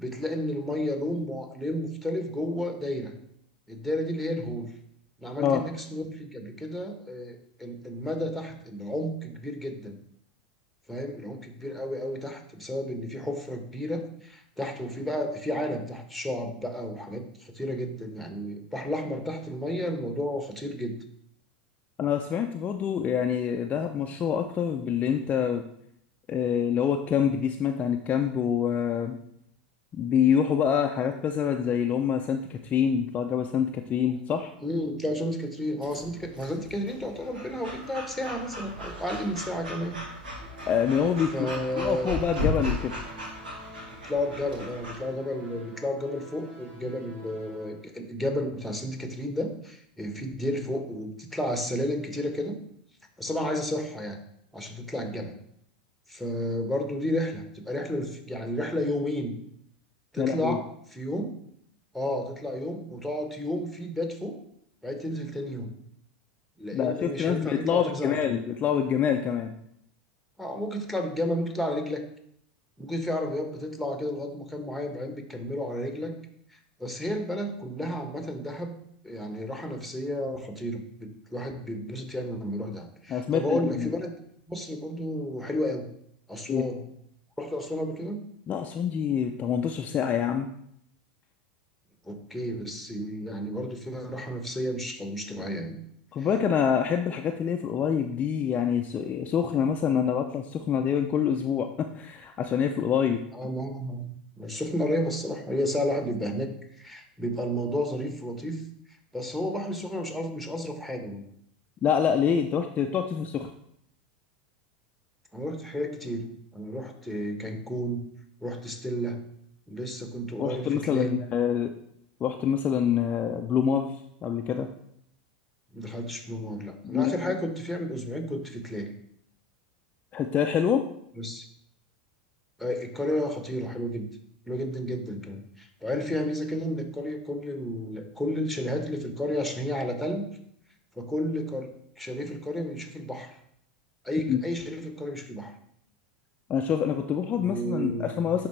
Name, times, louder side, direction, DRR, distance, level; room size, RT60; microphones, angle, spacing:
voice 1, 0.0-3.1 3.7-4.7 5.2-10.0 10.9-21.0 34.3-40.0 41.3-42.2 44.1-52.6 53.2-54.2 54.5-55.4 56.1-59.4 60.1-61.3 61.9-64.4 64.8-65.7 66.6-68.4 70.4-72.0 72.8-76.2 76.5-78.8 79.0-84.1 84.5-85.9 86.3-86.8 87.4-88.2 92.0-95.8 103.3-108.6 109.1-111.3 115.3-118.0 118.4-119.3 119.7-121.2 125.7-128.9 131.2-131.5 132.6-134.1 134.5-140.3 141.0-143.4 144.0-145.5 147.4-148.2, equal, ahead, 4 dB, 1.1 m, -32 dB
voice 2, 22.0-25.6 26.3-29.2 29.9-34.5 40.7-41.5 41.8-43.0 60.2-60.6 66.7-69.5 83.1-83.9 86.5-86.7 88.5-90.5 96.1-103.2 111.8-113.5 120.4-121.7 122.2-124.0 124.2-124.7 126.8-127.3 130.1-130.8 144.3-144.4 146.5-148.5, left 8 dB, 30° left, 4 dB, 0.5 m, -26 dB
Breathing / Dog, 35.8-45.0, left 1 dB, 85° right, 2.1 m, -36 dB
sound 1, 40.4-47.7, right 2 dB, 35° right, 2.6 m, -49 dB
10.5 x 3.6 x 3.3 m, 0.70 s
hypercardioid pair, 95°, 5 cm